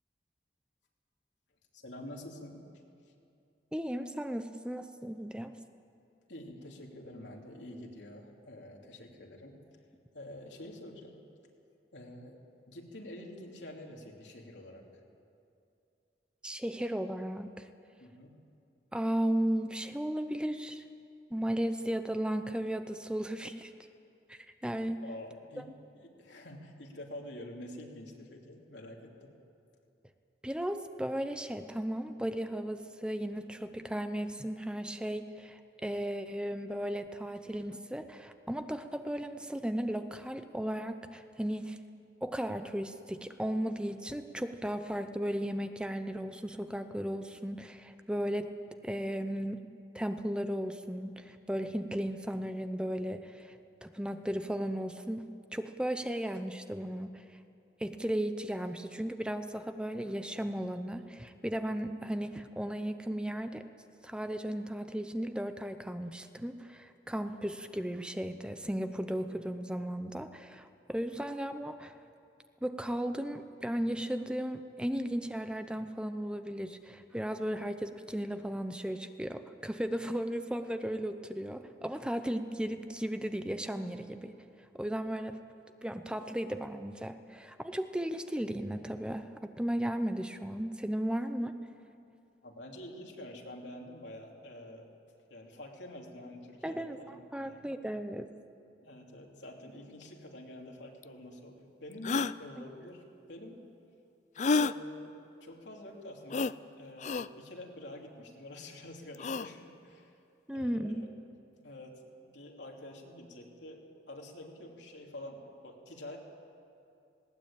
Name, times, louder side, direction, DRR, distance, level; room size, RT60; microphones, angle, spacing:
voice 1, 1.7-2.6 6.3-9.6 10.1-11.2 11.9-12.4 12.7-14.8 18.0-18.4 25.0-25.7 25.9-29.3 92.4-94.9 95.3-97.6 98.8-103.0 103.3-103.6 104.5-110.2 110.5-111.1 111.6-116.2, left 1 dB, 85° left, 0 dB, 3.1 m, -47 dB
voice 2, 3.7-5.5 16.4-17.7 18.9-20.8 21.3-23.7 24.3-25.0 30.4-41.8 42.2-48.5 48.8-49.6 49.9-57.4 57.8-63.6 64.0-71.9 72.6-84.3 84.7-85.4 85.8-91.6 96.6-98.3 102.6-102.7 110.5-111.0, equal, 5° right, 8 dB, 0.7 m, -35 dB
sound 1, 101.0-101.1 102.0-102.4 104.4-104.8 106.3-106.5 107.0-107.3 109.1-109.5, left 4 dB, 40° left, 0.4 m, -29 dB
19.5 x 18.0 x 8.8 m, 2.6 s
head